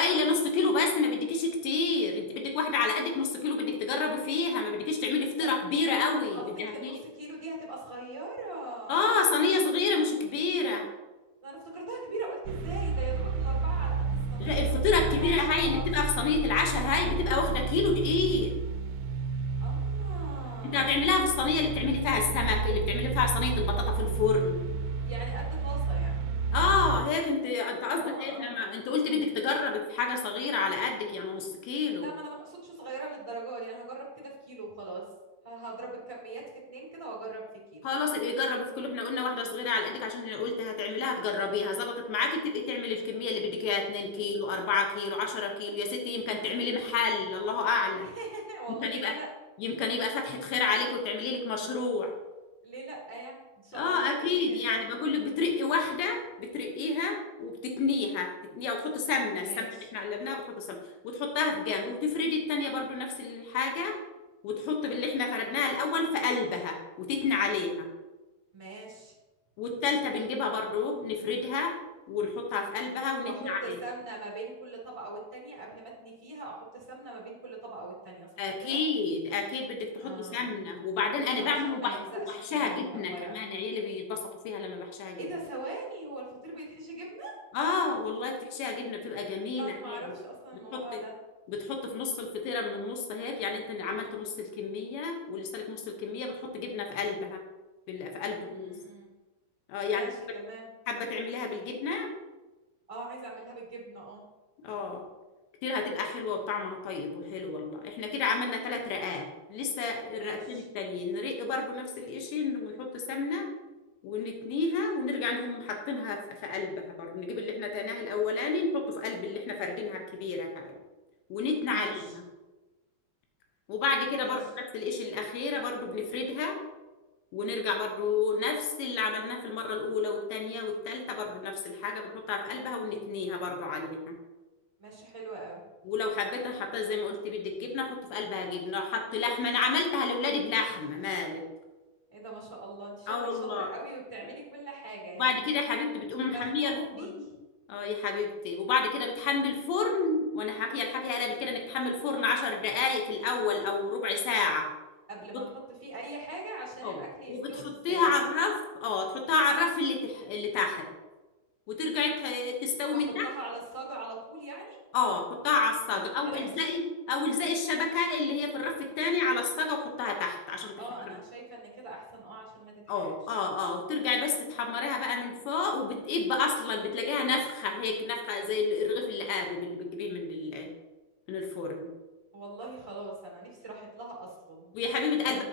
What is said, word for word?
قايله نص كيلو بس، ما بدكيش كتير، انت بدك واحده على قدك نص كيلو بدك تجربي فيها، ما بدكيش تعملي فطيره كبيره قوي. طب بدك نص كيلو دي هتبقى صغيره؟ اه صينيه صغيره مش كبيره. انا افتكرتها كبيره، قلت ازاي ده ياخد الاربعه على قد الصينيه. لا الفطيره الكبيره هاي اللي بتبقى في صينيه العشاء هاي بتبقى واخده كيلو دقيق. اه انت هتعمليها في الصينيه اللي بتعملي فيها السمك، اللي بتعملي فيها صينيه البطاطا في الفرن، يعني قد طاسه يعني. اه هيك انت انت قصدك ايه؟ لما انت قلت بدك تجربي في حاجه صغيره على قدك يعني نص كيلو. لا ما انا ما اقصدش صغيره للدرجه دي، انا هجرب كده في كيلو وخلاص، هضرب الكميات في اتنين كده واجرب في كيلو. خلاص ابقي جربي في كيلو، احنا قلنا واحده صغيره على قدك عشان قلت هتعمليها تجربيها، ظبطت معاكي بتبقي تعملي الكميه اللي بدك اياها اتنين كيلو أربعة كيلو عشرة كيلو يا ستي، يمكن تعملي محل الله اعلم. يمكن والله يبقى ليه لا؟ يمكن يبقى فتحه خير عليك وتعملي لك مشروع. ليه لا يعني، ان شاء اه الله. اكيد، يعني بقول لك بترقي واحده بترقيها وبتتنيها تتنيها وتحط سمنه، السمنه اللي احنا ماشي. قلبناها بتحط سمنه وتحطها في جنب، وتفردي التانيه برضو نفس الحاجه وتحط باللي احنا فردناها الاول في قلبها وتتني عليها، ماشي. والتالتة بنجيبها برضو نفردها ونحطها في قلبها ونتني واحط عليها. سمنه ما بين كل طبقه والتانيه قبل ما اتني فيها، احط سمنه ما بين كل طبقه والتانيه، صح كده؟ اكيد اكيد بدك تحطي اه سمنه، وبعدين انا بعمل عشان ما وبح- يلزقش وبحشاها فيها من جبنه كمان، بره. عيالي بيتبسطوا فيها لما بحشاها ايه ده، جبنه. ثواني، هو الفطير بيتحشي جبنه؟ اه والله بتحشيها جبنه بتبقى لا جميله انا ما اعرفش هيك. اصلا الموضوع بتحطي ده. بتحط في نص الفطيره من النص هيك، يعني انت عملت نص الكميه ولسه لك نص الكميه، بتحط جبنه في قلبها بال- في قلب النص. امم اه يعني ماشي تمام. حابه تعمليها بالجبنه. اه عايزه اعملها بالجبنه اه. اه كتير هتبقى حلوه وطعمها طيب وحلو والله. احنا كده عملنا ثلاث رقات، لسه الرقتين ماشي. التانيين نرق برضو نفس الاشي ونحط سمنه ونتنيها ونرجع نقوم حاطينها في في قلبها برضو، نجيب اللي احنا تناه الاولاني نحطه في قلب اللي احنا فاردينها الكبيره هاي ونتنى ماشي. عليها، وبعد كده برضو ماشي. نفس الاشي الاخيره برضو بنفردها ونرجع برضو نفس اللي عملناه في المره الاولى والثانيه والثالثه، برضو نفس الحاجه بنحطها في قلبها ونتنيها برضو عليها. ماشي حلوة قوي. ولو حبيتها حطيت زي ما قلت بدك جبنه حط في قلبها جبنه، حط لحمه، انا عملتها لاولادي بلحمه مالك. ايه ده، ما شاء الله، انت اه شكلك شاطر والله. قوي وبتعملي كل حاجة وبعد يعني. كده يا حبيبتي بتقوم محميه بفتخر الفرن. بيكي. اه يا حبيبتي، وبعد كده بتحمي الفرن، وانا حاكيه الحكي قبل كده انك تحمي الفرن عشر دقائق في الاول او ربع ساعه. قبل ما بت- نحط فيه اي حاجة عشان اه الاكل يستوي وبتحطيها على بالساوي. الرف، اه تحطها على الرف اللي تح... اللي تحت، وترجعي ت- تستوي من تحت. احطها على الصاج على طول يعني؟ اه حطها على الصاج او انا بس. الزقي او الزقي الشبكه اللي هي في الرف الثاني على الصاج وحطها تحت عشان اه انا تحمر. شايفة ان كده احسن اه عشان ما اه تتحرقش. اه اه وترجعي بس تحمريها بقى من فوق، وبتقب اصلا بتلاقيها نفخه هيك، نفخه زي الرغيف اللي قابل اللي بتجيبيه من ال- من الفرن. والله خلاص انا نفسي راحت لها اصلا. ويا حبيبه قلبي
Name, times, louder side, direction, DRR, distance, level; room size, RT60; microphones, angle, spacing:
voice 1, 0.0-7.0 8.9-10.8 14.4-18.5 20.6-24.6 26.5-32.1 37.8-48.1 48.8-49.1 49.6-52.1 53.7-59.7 59.9-60.8 61.0-63.9 64.4-67.9 69.6-71.7 72.1-73.8 78.4-82.0 82.3-84.2 84.4-85.3 87.5-90.0 90.7-91.0 91.5-97.4 97.9-98.7 99.7-100.1 100.9-102.1 104.6-105.1 105.6-113.5 114.0-120.7 121.3-122.2 123.7-124.4 124.7-126.6 127.3-134.1 135.9-141.4 143.1-143.7 145.2-147.1 147.7-154.7 156.8-157.0 157.3-160.9 161.7-163.3 164.9-166.8 167.1-170.7 171.0-171.2 172.9-180.7 181.3-181.9 184.7-185.4, left 4 dB, 80° left, 3 dB, 3.3 m, -30 dB
voice 2, 6.3-9.0 11.4-15.9 19.6-21.0 25.0-26.2 28.0-28.7 31.9-35.0 35.4-37.4 37.7-37.9 44.2-44.4 48.0-49.3 52.6-54.9 59.4-59.9 68.5-69.1 73.2-78.8 80.0-80.5 81.4-83.4 85.2-87.3 89.6-91.2 98.3-99.1 99.8-100.7 102.9-104.2 110.1-110.7 121.7-122.2 124.2-124.4 134.8-135.6 142.1-145.4 146.2-147.3 155.1-158.2 162.9-164.8 166.2-166.7 170.8-173.1 182.3-184.7, right 2 dB, 10° right, -5 dB, 1.6 m, -41 dB
Dark Heavy Drone, 12.5-27.0, right 4 dB, 85° right, 2.6 m, -31 dB
10.0 x 8.2 x 2.9 m, 1.1 s
omnidirectional pair, 5.1 m